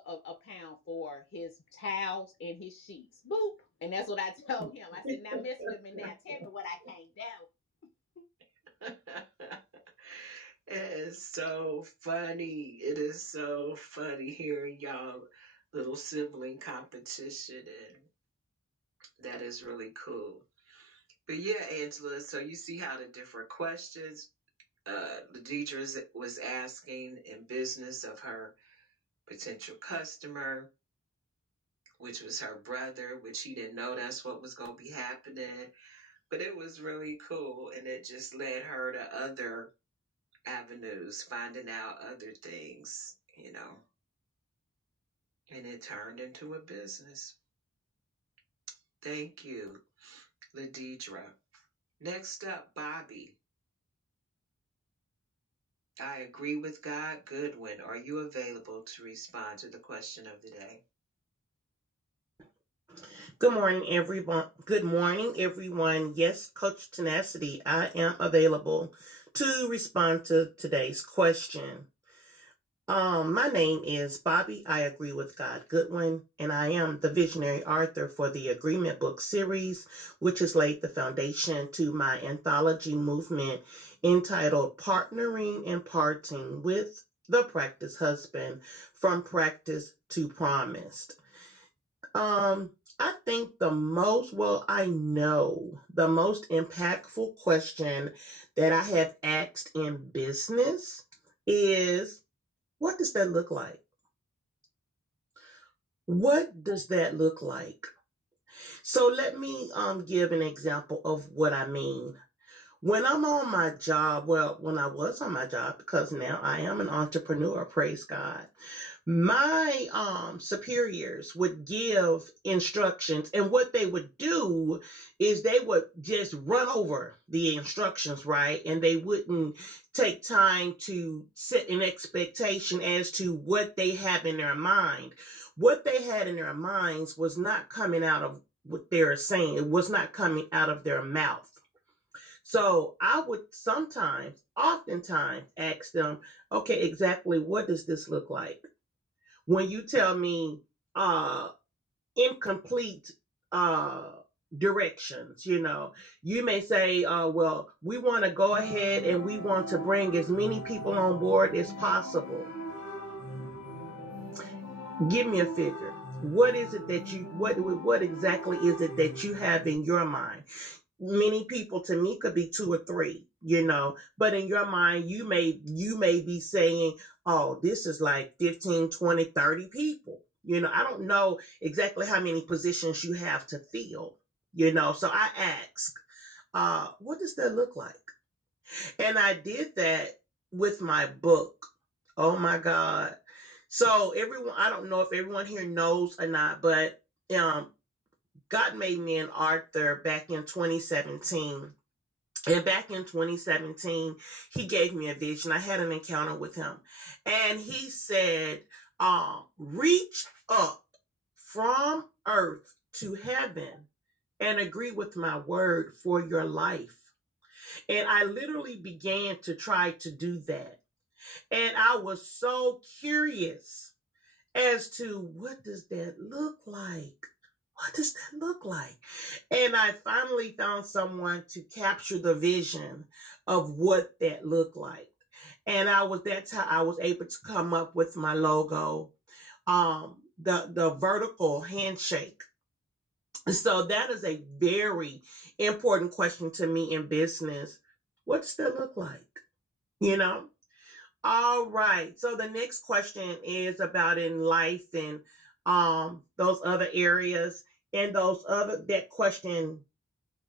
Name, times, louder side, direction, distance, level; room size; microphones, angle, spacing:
voice 1, 0.0-3.5 3.8-7.4, left 3 dB, 55° left, 0.4 m, -38 dB
voice 2, 5.0-6.5 6.8-6.9 8.8-9.6 10.0-18.0 19.0-20.4 20.7-21.0 21.3-24.3 24.9-28.8 29.3-30.7 32.0-39.7 40.4-43.8 45.5-47.3 49.0-50.3 50.5-51.3 52.0-53.3 56.0-60.8, right 3 dB, 70° right, 0.9 m, -39 dB
voice 3, 63.0-71.8 72.9-87.0 87.3-91.0 91.3-91.6 92.1-92.7 93.0-99.5 99.7-101.0 101.5-102.2 102.8-103.7 105.4-105.6 106.1-107.7 108.5-112.2 112.5-138.4 138.6-141.4 142.1-148.5 149.5-150.6 150.9-151.5 152.2-153.0 153.5-154.2 154.5-162.5 164.3-164.5 165.0-165.9 166.2-180.2 180.4-184.1 184.5-185.9 186.1-187.9 188.7-190.1 190.5-191.5 192.2-196.9 197.3-197.7 198.5-201.7 202.4-210.7 211.5-212.6 212.9-213.8 214.4-216.9 217.5-220.7 221.2-223.9 224.5-227.1 227.8-235.0 235.3-237.2 237.4-240.1 240.4-242.3 243.5-247.7 248.3-249.2 250.0-250.5 250.8-255.2 255.7-257.5 257.9-259.8, right 2 dB, 15° right, 0.4 m, -29 dB
sound 1, 158.5-169.8, equal, 80° left, 0.9 m, -39 dB
3.3 x 2.1 x 2.3 m
head